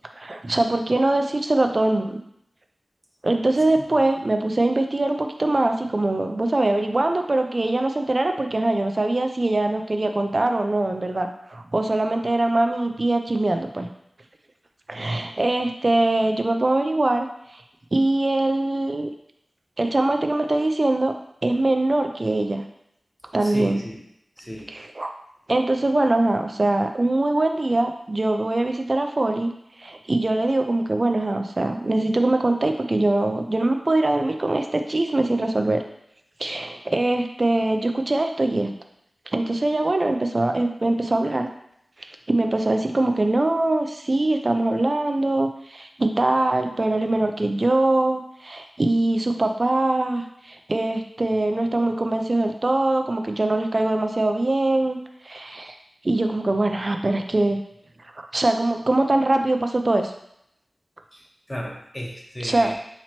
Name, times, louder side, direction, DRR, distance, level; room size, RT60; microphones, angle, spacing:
voice 1, 0.2-2.2 3.2-13.9 14.9-17.3 17.9-19.1 19.8-21.1 21.4-22.6 23.3-23.8 24.7-25.1 25.5-29.5 29.8-35.8 36.4-38.7 39.3-41.5 42.3-55.0 55.2-55.8 56.0-57.6 58.2-60.1 62.4-62.8, right 2 dB, 45° right, 5 dB, 0.4 m, -22 dB
voice 2, 23.4-24.1 24.4-24.7 61.1-62.8, equal, 20° left, 0 dB, 0.7 m, -35 dB
4.3 x 2.9 x 2.9 m, 0.76 s
wide cardioid pair, 50°, 0 cm